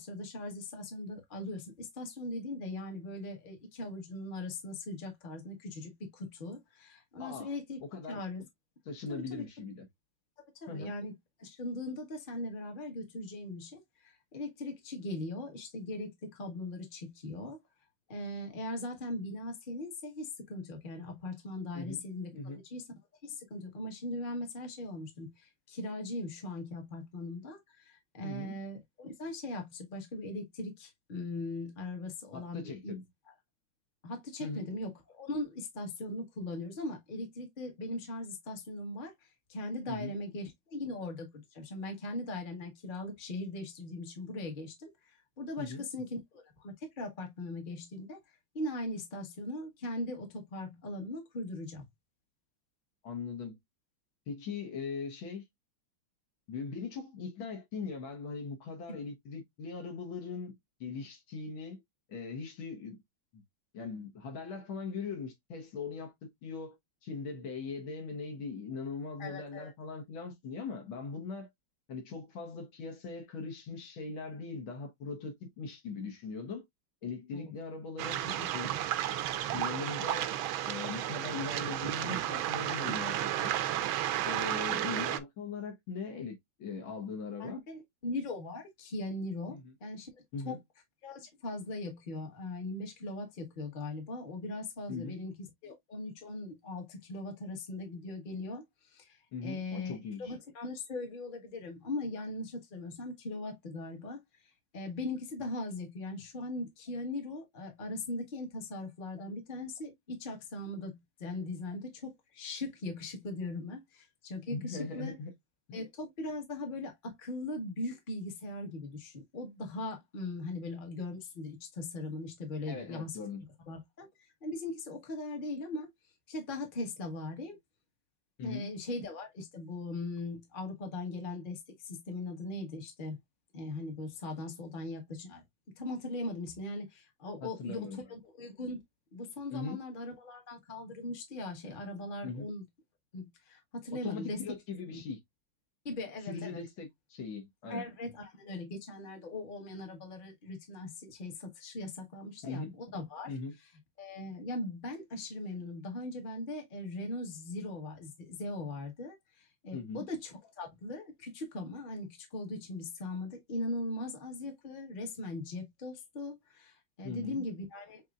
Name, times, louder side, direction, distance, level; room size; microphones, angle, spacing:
voice 1, 0.0-7.8 8.1-8.4 9.1-9.4 10.6-11.1 11.4-17.6 18.1-22.3 22.7-22.8 23.2-32.9 34.0-39.1 39.5-48.2 48.5-51.8 58.9-59.0 69.2-69.7 77.3-77.5 78.2-78.5 87.4-90.6 91.0-95.3 95.6-104.2 104.7-115.1 115.7-123.2 123.7-124.1 124.4-125.9 126.3-127.6 128.4-133.2 133.5-135.4 135.8-138.8 139.1-142.6 143.1-144.4 144.9-145.0 145.8-146.6 147.7-153.3 154.0-168.0, left 2 dB, 30° left, 1.2 m, -40 dB
voice 2, 7.2-7.5 7.8-8.2 8.9-9.9 10.7-10.9 21.7-22.0 22.3-22.6 28.2-28.5 32.3-33.0 34.4-34.7 39.9-40.1 45.6-45.8 53.0-53.6 54.3-55.4 56.5-61.8 62.1-63.0 63.3-63.4 63.7-66.8 67.0-71.5 71.9-76.7 77.0-78.2 78.5-78.7 79.5-80.3 80.7-83.5 84.3-87.6 89.5-89.7 90.3-90.6 94.9-95.1 99.3-100.3 114.5-115.3 122.7-123.4 128.4-128.7 137.4-138.0 139.5-139.8 142.2-142.5 143.9-145.2 146.3-147.9 152.3-152.7 153.3-153.5 159.7-160.0 167.0-167.4, left 4 dB, 75° left, 2.0 m, -40 dB
Waves surf, 78.0-85.2, right 12 dB, 80° right, 1.4 m, -33 dB
6.9 x 2.9 x 2.3 m
omnidirectional pair, 2.2 m